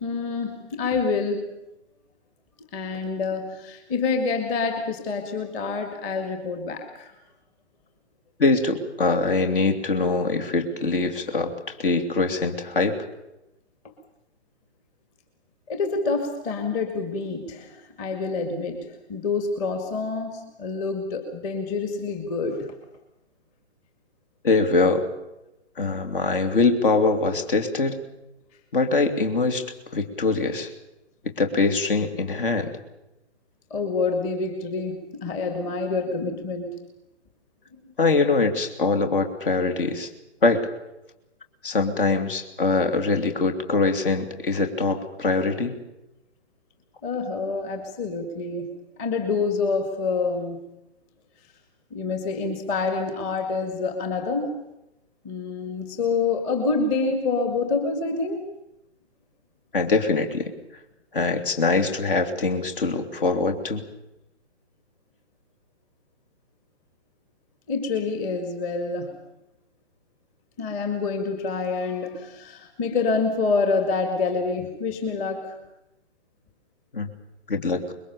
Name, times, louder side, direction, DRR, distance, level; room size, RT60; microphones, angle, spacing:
voice 1, 0.0-1.6 2.7-7.1 15.7-22.7 33.7-36.7 47.0-48.7 49.0-50.6 51.9-54.5 55.2-58.4 67.7-69.1 70.6-75.6, left 4 dB, 20° left, 6 dB, 2.1 m, -27 dB
voice 2, 8.4-13.0 24.4-25.0 25.8-28.0 28.7-29.6 29.9-30.7 31.2-32.8 38.0-40.1 40.4-40.7 41.6-45.8 59.7-60.5 61.1-63.8 76.9-77.1 77.5-77.8, left 3 dB, 50° left, 6 dB, 2.9 m, -23 dB
26.0 x 22.0 x 7.0 m, 0.92 s
figure-of-eight pair, 130°, 35 cm